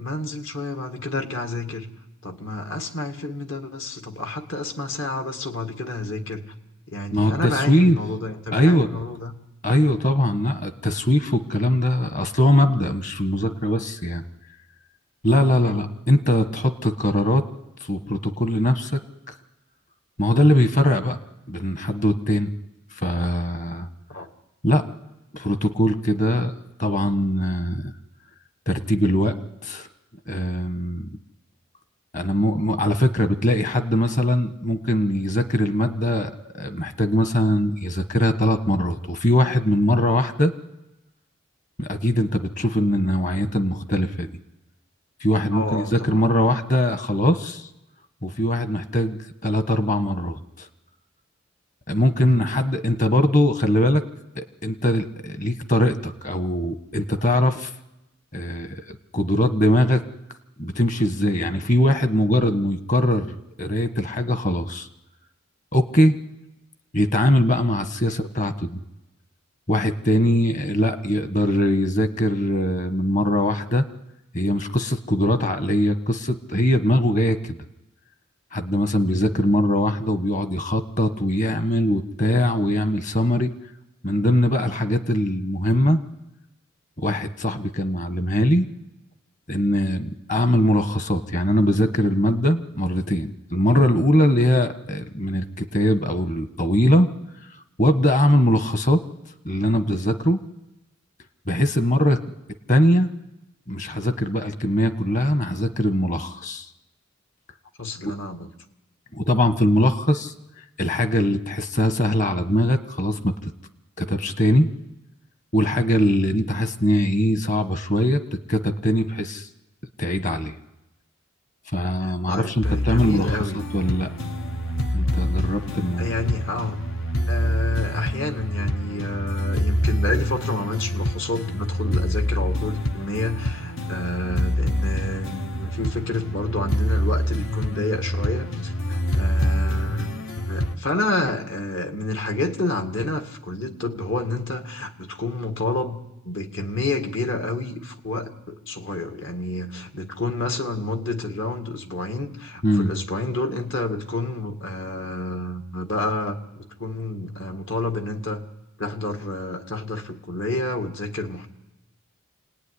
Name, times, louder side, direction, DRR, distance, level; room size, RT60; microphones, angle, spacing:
voice 1, 0.0-1.9 2.2-6.4 6.9-9.4 10.6-10.7 15.6-15.8 24.1-24.3 45.5-46.3 52.2-52.4 79.2-79.5 107.8-108.5 116.3-116.4 122.0-123.6 126.0-126.8 127.3-140.2 140.5-146.0 146.3-158.4 158.8-161.5, left 2 dB, 70° left, 6 dB, 2.1 m, -29 dB
voice 2, 7.1-8.0 8.5-8.9 9.6-14.2 15.2-17.4 17.8-19.0 20.2-21.2 21.5-22.5 22.9-23.9 24.6-24.8 25.3-26.5 26.8-27.9 28.7-29.4 29.6-29.9 30.3-31.1 32.1-40.5 41.8-44.3 45.2-47.7 48.2-50.7 51.9-54.0 54.3-57.7 58.3-60.0 60.6-64.9 65.7-66.2 66.9-68.8 69.7-73.8 74.3-77.6 78.5-83.5 84.0-86.0 87.0-88.7 89.5-97.1 97.8-99.0 99.4-100.4 101.5-102.2 102.7-103.1 103.7-106.7 109.1-110.3 110.8-113.5 114.0-114.7 115.5-118.2 118.5-119.5 120.0-120.6 121.7-123.3 123.7-124.1 124.9-126.1 152.6-152.9, left 1 dB, 40° left, 9 dB, 1.4 m, -21 dB
sound 1, 122.6-140.7, equal, 85° left, 1.4 m, -25 dB
27.0 x 18.5 x 10.0 m, 0.98 s
head